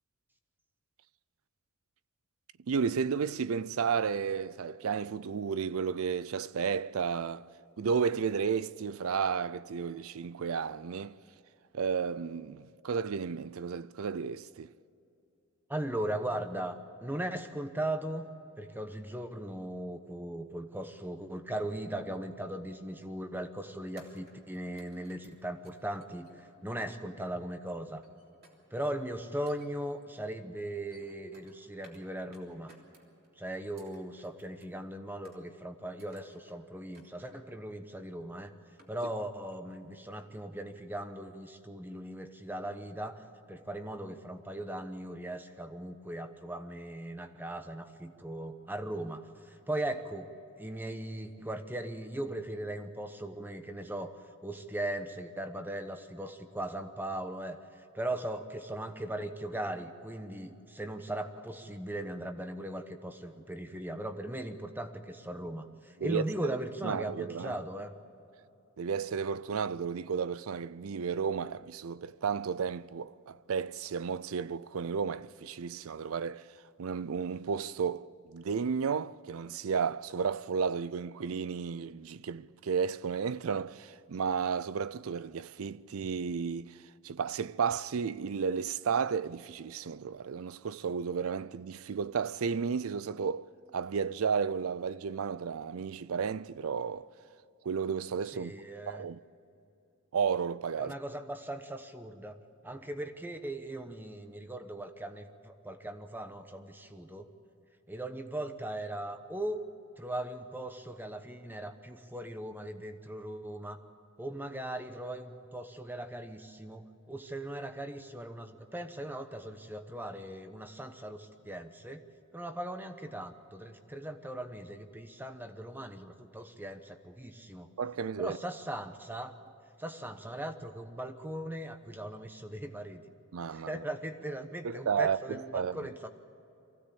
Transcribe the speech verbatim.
Yuri, se dovessi pensare, sai, piani futuri, quello che ci aspetta, dove ti vedresti fra, che ti devo dire, cinque anni, ehm, cosa ti viene in mente? Cosa, cosa diresti? Allora, guarda, non è scontato perché oggigiorno co- col costo, col caro vita che è aumentato a dismisura, il costo degli affitti ne- nelle città importanti, non è scontata come cosa. Però il mio sogno sarebbe riuscire a vivere a Roma. Cioè, io sto pianificando in modo che fra un paio, io adesso sto in provincia, sempre provincia di Roma, eh, Sì. però mi mi sto un attimo pianificando gli studi, l'università, la vita per fare in modo che fra un paio d'anni io riesca comunque a trovarmi una casa in affitto a Roma. Poi ecco, i miei quartieri, io preferirei un posto come, che ne so, Ostiense, Garbatella, sti posti qua, San Paolo, eh. Però so che sono anche parecchio cari, quindi se non sarà possibile mi andrà bene pure qualche posto in periferia, però per me l'importante è che sto a Roma. E Devi lo dico essere da persona che ha fortunato però, eh. viaggiato, eh. Devi essere fortunato, te lo dico da persona che vive Roma e ha vissuto per tanto tempo a pezzi, a mozzichi e bocconi Roma, è difficilissimo trovare un, un posto degno che non sia sovraffollato di coinquilini gi- che, che escono e entrano, ma soprattutto per gli affitti. Cioè, pa- se passi il- l'estate è difficilissimo trovare. L'anno scorso ho avuto veramente difficoltà, sei mesi sono stato a viaggiare con la valigia in mano tra amici, parenti, però quello dove sto adesso è Sì, un eh. po' oro, l'ho È una pagato. cosa abbastanza assurda, anche perché io mi, mi ricordo qualche anno fa, qualche anno fa, no, ci ho vissuto ed ogni volta era o trovavi un posto che alla fine era più fuori Roma che dentro Roma, o magari trovavi un posto che era carissimo, o se non era carissimo era una... Pensa che una volta sono riuscito a trovare una stanza allo Ostiense e non la pagavo neanche tanto, tre- trecento euro al mese, che per i standard romani, soprattutto a Ostiense, è pochissimo. Porca Però miseria. sta stanza Sta stanza non era altro che un balcone a cui ci avevano messo delle pareti. Mamma mia. Era letteralmente un Questa, pezzo del questa balcone. Insomma.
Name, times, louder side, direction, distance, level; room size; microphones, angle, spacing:
voice 1, 2.7-7.5 7.8-11.2 11.7-14.7 66.0-66.2 66.8-67.6 68.8-97.1 97.6-98.5 98.9-99.2 100.1-100.9 127.8-128.4 133.3-133.8 134.6-135.9, right 6 dB, 75° right, 0.5 m, -33 dB
voice 2, 15.7-16.8 17.0-18.3 18.6-28.0 28.7-32.7 33.4-38.5 38.9-50.3 50.6-54.2 54.4-67.9 98.3-99.0 100.8-102.4 102.6-107.3 107.9-109.6 110.0-113.8 114.2-122.0 122.3-127.7 128.2-129.4 129.8-133.0 133.5-136.1, right 1 dB, 10° right, 1.0 m, -39 dB
sound 1, 24.0-26.9 28.0-28.9 29.3-30.2 30.6-32.0 32.3-33.3 33.7-34.8 35.2-35.7 36.0-36.6 36.9-37.6 38.1-38.2 38.5-39.2 39.5-39.8 40.2-40.3, right 1 dB, 45° right, 3.3 m, -61 dB
23.5 x 16.0 x 8.5 m
head